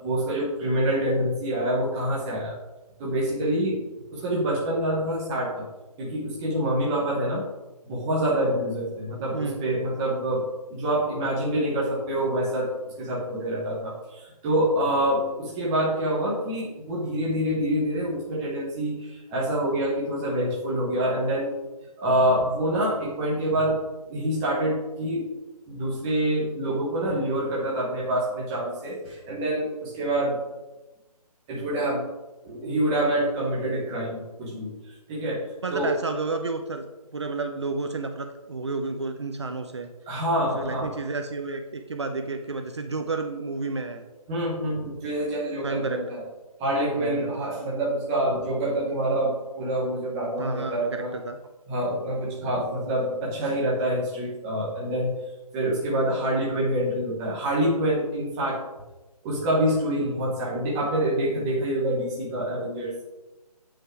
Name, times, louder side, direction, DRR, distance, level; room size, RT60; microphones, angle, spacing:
voice 1, 0.0-2.6 3.0-3.8 4.1-5.6 6.0-7.4 7.8-21.5 22.0-23.8 24.1-25.3 25.7-30.4 31.5-32.1 32.4-34.7 35.1-35.4 35.7-35.9 40.1-40.9 44.3-46.2 46.6-51.1 51.7-55.2 55.5-58.6 59.2-62.9, right 1 dB, 5° right, -6 dB, 1.0 m, -26 dB
voice 2, 9.3-9.8 35.6-36.8 37.1-39.9 40.5-44.0 45.6-46.0 46.9-47.3 50.4-51.4 52.2-52.5 59.9-60.3, right 3 dB, 45° right, 5 dB, 0.7 m, -31 dB
8.3 x 6.3 x 4.7 m, 1.1 s
hypercardioid pair, 175°, 20 cm